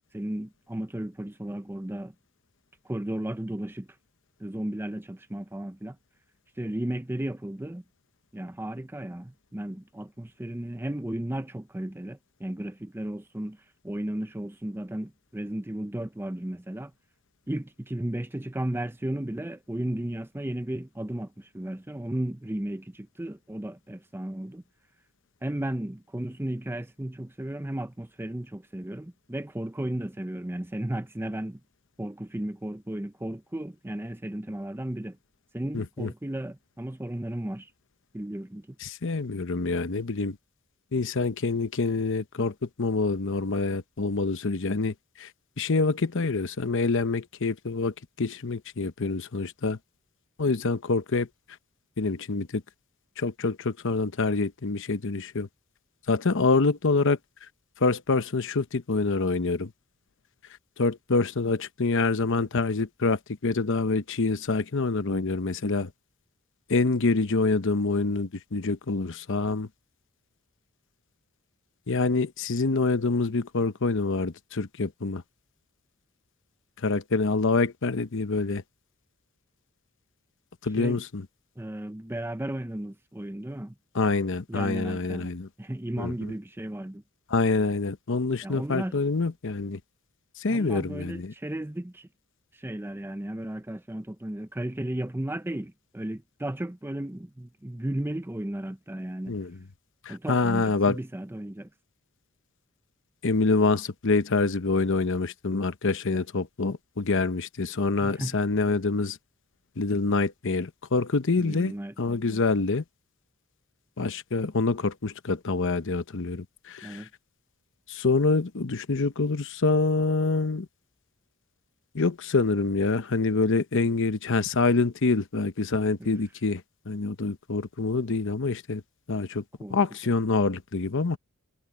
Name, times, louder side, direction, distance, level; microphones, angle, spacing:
voice 1, 0.1-2.1 2.8-3.9 4.4-6.0 6.6-7.8 8.3-13.6 13.8-16.9 17.5-24.6 25.4-31.6 32.0-35.2 35.5-37.7 38.1-38.8 80.8-81.0 81.6-83.7 84.5-85.3 85.6-87.0 88.4-89.0 90.5-92.1 92.5-99.4 100.1-101.7 106.1-106.2 108.0-108.4 111.4-112.5 116.8-117.1 126.0-126.1 129.6-129.8 130.1-130.2, right 1 dB, 10° right, 0.6 m, -34 dB
voice 2, 35.7-36.1 38.8-40.4 40.9-45.3 45.6-49.8 50.4-51.3 52.0-52.6 53.2-55.5 56.1-57.2 57.8-59.7 60.8-65.9 66.7-69.7 71.9-75.2 76.8-78.6 80.6-81.2 83.9-85.5 86.0-86.1 87.3-89.8 90.4-91.3 99.3-99.6 100.0-101.0 103.2-109.2 109.8-111.7 112.0-112.8 114.0-117.0 117.9-120.7 121.9-128.8 129.1-129.4 129.7-131.2, left 3 dB, 60° left, 0.8 m, -26 dB
head